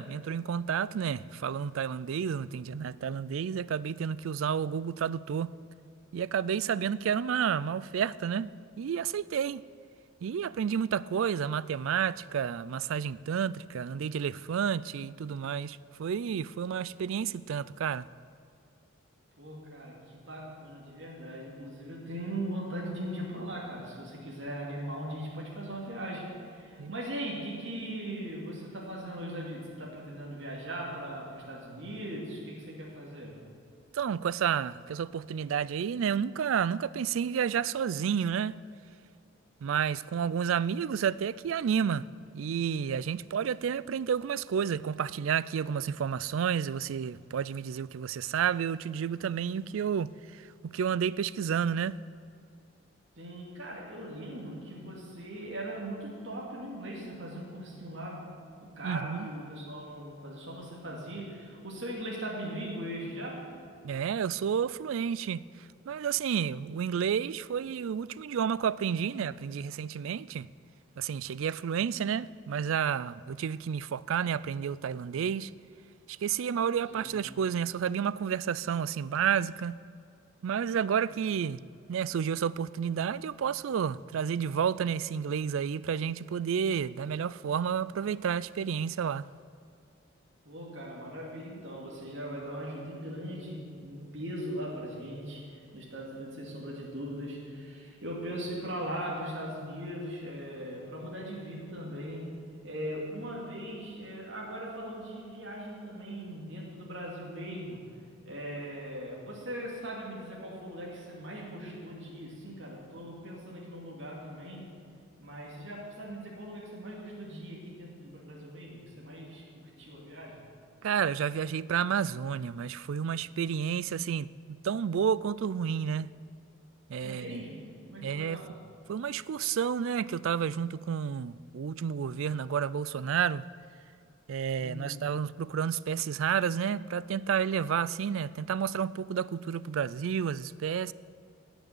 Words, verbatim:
entrou em contato, né, falando tailandês, eu não entendia nada de tailandês, e acabei tendo que usar o Google Tradutor. E acabei sabendo que era uma, uma oferta, né, e aceitei. E aprendi muita coisa, matemática, massagem tântrica, andei de elefante e tudo mais. Foi, foi uma experiência e tanto, cara. Pô, cara, que bacana, de verdade. Inclusive eu tenho vontade de um dia por lá, cara. Se você quiser animar um dia, a gente pode fazer uma viagem. Mas e aí, o que, que você tá fazendo hoje da vida? Você tá pretendendo viajar para os Estados Unidos? O que, que você quer fazer? Então, com essa, com essa oportunidade aí, né, eu nunca, nunca pensei em viajar sozinho, né? Mas com alguns amigos até que anima. E a gente pode até aprender algumas coisas, compartilhar aqui algumas informações. Você pode me dizer o que você sabe, eu te digo também o que eu, o que eu andei pesquisando, né? Sim, cara, eu lembro que você era muito top no inglês. Você fazia um cursinho lá, o cara, uhum. O pessoal não fazia, só você fazia. O seu inglês está bilíngue hoje já? É, eu sou fluente. Mas assim, o inglês foi o último idioma que eu aprendi, né? Aprendi recentemente. Assim, cheguei à fluência, né? Mas a, eu tive que me focar, né? Aprender o tailandês. Esqueci a maior parte das coisas, né? Só sabia uma conversação, assim, básica. Mas agora que, né, surgiu essa oportunidade, eu posso trazer de volta, né, esse inglês aí pra gente poder, da melhor forma, aproveitar a experiência lá. Pô, cara, maravilha. Então, você já vai dar uma ajuda grande, um peso lá pra gente. Sem sombra de dúvidas. Eu penso ir para lá, para os Estados Unidos, é, para mudar de vida também. É, uma vez, é, agora falando de viagem também dentro do Brasil mesmo, é, você sabe me dizer qual foi o lugar que você mais gostou de ir? Sim, cara, estou pensando aqui no lugar também, mas você já sabe me dizer qual lugar que você mais gostou de ir aqui dentro do Brasil mesmo, que você mais curtiu a viagem? Cara, eu já viajei para a Amazônia, mas foi uma experiência assim tão boa quanto ruim, né? É, é, foi uma excursão, né, que eu estava junto com o último governo, agora Bolsonaro. É, nós estávamos procurando espécies raras, né, para tentar elevar assim, né, tentar mostrar um pouco da cultura para o Brasil, as espécies.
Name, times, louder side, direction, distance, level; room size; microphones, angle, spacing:
voice 1, 0.0-5.6 6.1-9.6 10.2-18.1 26.8-26.9 33.9-38.6 39.6-42.1 42.3-52.0 58.8-59.3 63.8-65.4 65.9-70.5 71.0-75.5 76.1-79.8 80.4-81.6 81.9-89.3 120.8-126.1 126.9-127.5 128.0-128.4 128.9-133.5 134.3-140.9, right 7 dB, 75° right, 0.3 m, -30 dB
voice 2, 19.4-33.4 53.2-58.3 58.6-63.5 76.9-77.2 90.4-102.4 102.6-107.9 108.3-114.7 115.2-120.5 127.0-128.6 134.6-135.0, right 1 dB, 60° right, 2.6 m, -39 dB
17.0 x 6.2 x 8.3 m
head